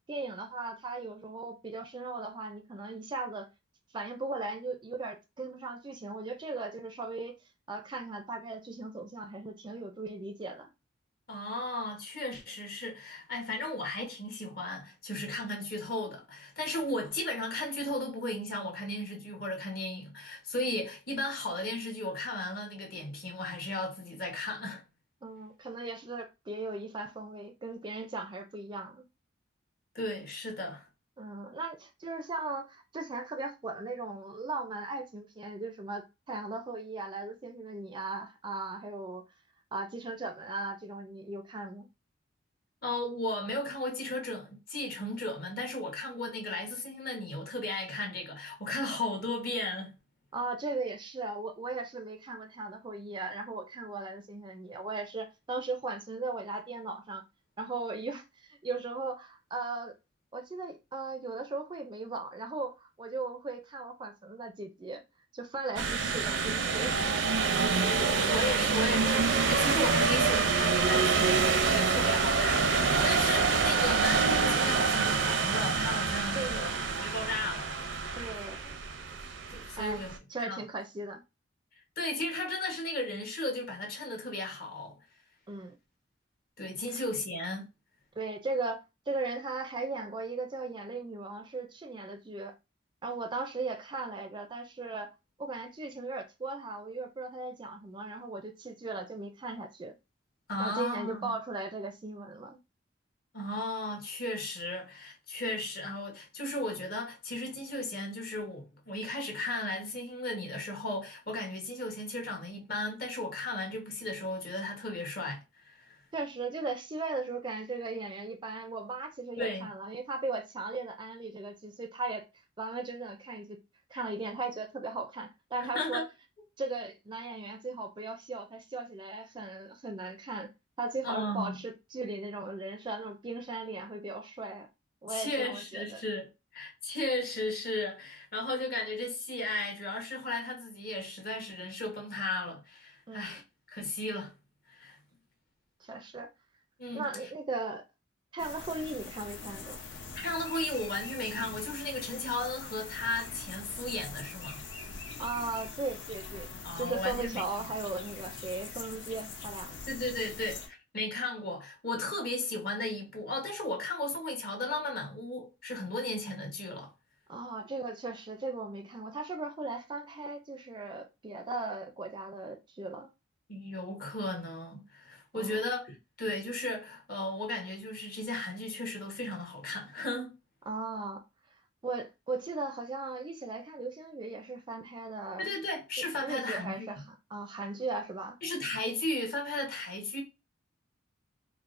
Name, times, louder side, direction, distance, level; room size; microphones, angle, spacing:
voice 1, 0.1-3.5 3.9-7.3 7.7-10.7 25.2-29.0 31.2-39.2 39.7-41.9 50.3-57.2 57.6-59.9 60.3-65.0 65.3-67.0 76.3-76.8 78.2-78.7 79.8-80.0 80.3-81.2 85.5-85.8 86.9-87.0 88.2-92.5 93.0-95.1 95.4-100.0 100.6-102.6 116.1-122.3 122.6-123.6 123.9-126.0 126.6-130.5 130.8-134.7 135.0-136.0 143.1-143.4 145.8-146.3 146.9-147.8 148.3-149.8 155.2-156.5 156.8-159.8 167.3-173.1 175.3-175.6 180.7-181.2 181.8-185.6 186.2-188.4, right 3 dB, 25° right, 0.4 m, -37 dB
voice 2, 11.3-24.8 29.9-30.9 42.8-49.9 68.3-77.8 79.5-80.1 80.4-80.6 82.0-85.0 86.6-87.7 100.5-101.3 103.3-116.0 119.4-119.7 123.9-124.0 125.6-126.0 131.0-131.6 135.1-143.4 143.7-144.3 144.7-145.0 146.8-147.1 150.2-154.6 156.6-157.4 159.9-166.9 173.5-180.3 185.4-186.9 188.4-190.2, left 2 dB, 55° left, 1.1 m, -35 dB
sound 1, 65.8-80.1, right 4 dB, 75° right, 0.5 m, -27 dB
sound 2, 148.4-160.7, left 4 dB, 80° left, 0.7 m, -43 dB
4.6 x 2.1 x 2.5 m
head